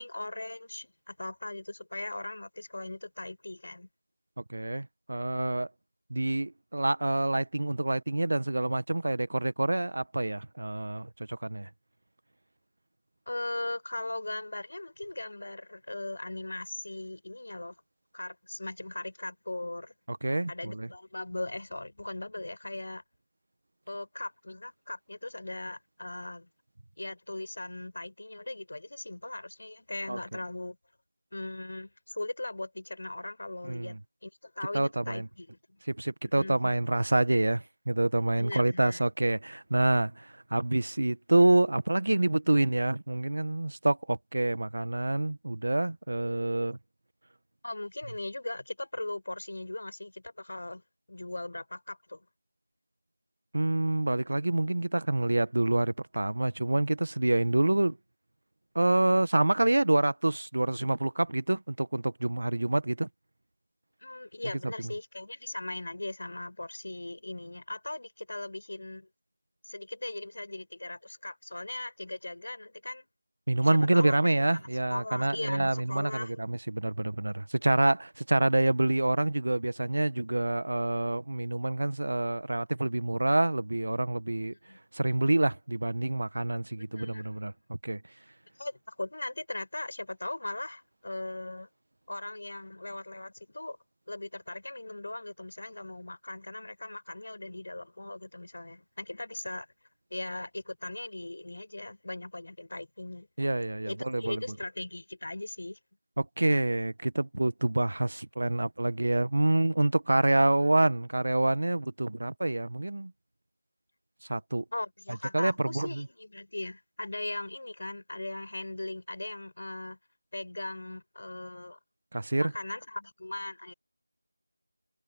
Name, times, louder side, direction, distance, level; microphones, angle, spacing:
voice 1, 0.0-3.9 13.3-17.8 18.1-19.9 20.5-23.0 23.9-26.5 27.0-30.8 31.3-34.0 34.2-35.8 36.3-36.7 38.4-39.0 47.6-50.8 51.1-52.3 64.0-69.1 69.7-73.1 73.6-74.1 74.6-76.3 84.5-84.8 86.8-87.3 88.6-91.7 92.1-93.8 94.1-99.7 100.1-103.3 103.9-105.8 114.7-120.0 120.3-121.8 122.4-123.7, left 2 dB, 60° left, 6.1 m, -39 dB
voice 2, 4.4-5.7 6.1-11.7 20.1-20.9 30.1-30.2 33.6-34.0 34.7-35.3 35.9-46.8 53.5-58.0 58.7-63.1 73.5-84.5 84.9-88.0 103.4-104.4 106.2-113.1 114.3-114.6 115.3-116.1 122.1-122.5, right 2 dB, 60° right, 1.4 m, -27 dB
figure-of-eight pair, 175°, 0 cm